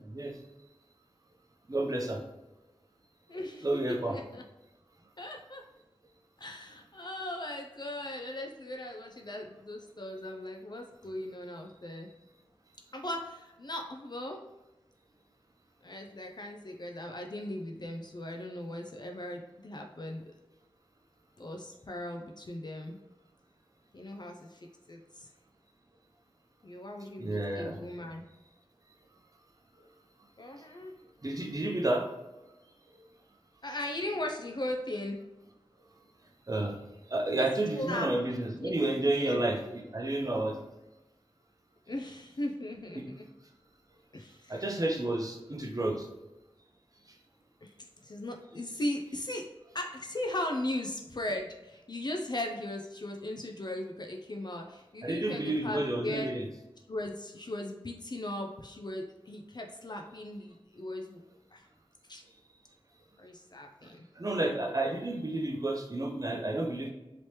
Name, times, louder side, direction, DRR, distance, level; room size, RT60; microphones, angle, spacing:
voice 1, 0.0-0.3 1.7-2.2 3.6-4.2 27.2-27.8 31.2-32.1 33.0-33.1 36.5-36.8 37.1-40.6 42.9-43.1 44.5-46.1 55.0-56.5 64.2-66.9, right 2 dB, 35° right, 1 dB, 0.6 m, -31 dB
voice 2, 3.3-4.4 5.2-5.6 6.4-12.1 12.9-14.4 15.8-20.3 21.4-23.0 23.9-25.3 26.6-28.2 30.4-30.9 33.6-35.2 37.8-38.1 38.6-38.8 39.2-39.7 41.9-43.2 44.1-44.7 47.6-49.5 49.7-56.3 56.9-61.2 61.5-61.7 62.1-62.2 63.2-64.0, left 1 dB, 45° left, 2 dB, 0.4 m, -38 dB
3.0 x 2.9 x 3.1 m, 1.0 s
wide cardioid pair, 50°, 10 cm